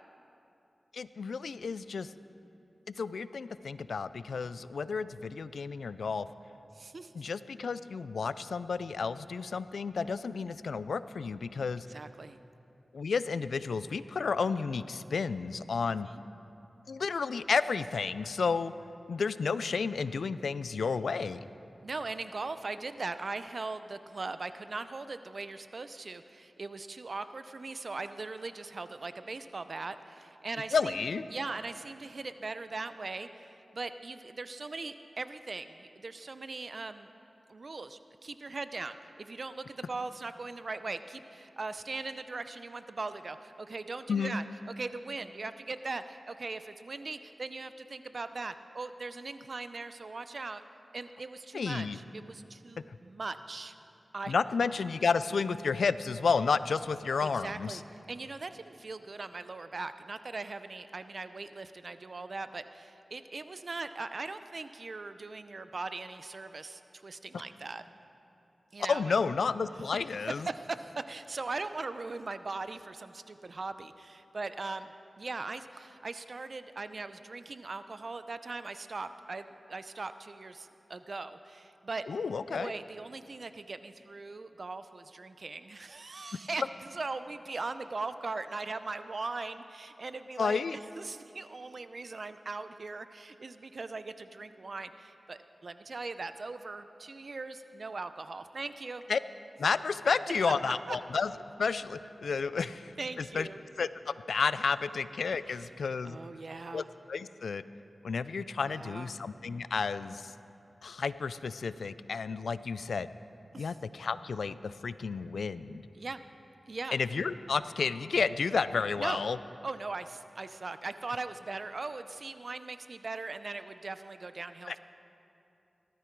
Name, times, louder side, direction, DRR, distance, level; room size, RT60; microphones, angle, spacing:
voice 1, 0.9-2.1 3.0-6.3 7.1-11.9 12.9-16.1 16.9-18.7 19.1-21.4 30.7-31.3 44.1-44.4 51.5-52.0 54.2-57.8 68.9-70.5 82.1-82.7 90.4-90.8 99.1-99.2 99.6-101.3 101.6-102.9 103.3-103.5 103.8-106.2 106.7-106.8 107.1-107.6 108.0-110.3 110.8-113.1 113.6-115.8 116.9-119.4 124.7-124.8, left 5 dB, 90° left, 15 dB, 0.4 m, -31 dB
voice 2, 4.3-4.7 6.7-7.1 11.9-12.4 15.8-16.2 21.8-37.1 37.5-44.4 44.8-50.6 50.9-53.7 54.1-54.3 57.2-67.8 68.7-69.1 69.9-74.9 75.2-82.2 82.5-99.0 100.9-101.0 102.6-103.6 105.5-105.7 106.0-106.9 108.6-109.2 113.5-113.7 115.9-116.2 116.7-117.0 119.0-119.2 119.6-124.8, right 3 dB, 60° right, 11 dB, 0.6 m, -40 dB
19.0 x 13.5 x 4.6 m, 2.8 s
cardioid pair, 45°, 0 cm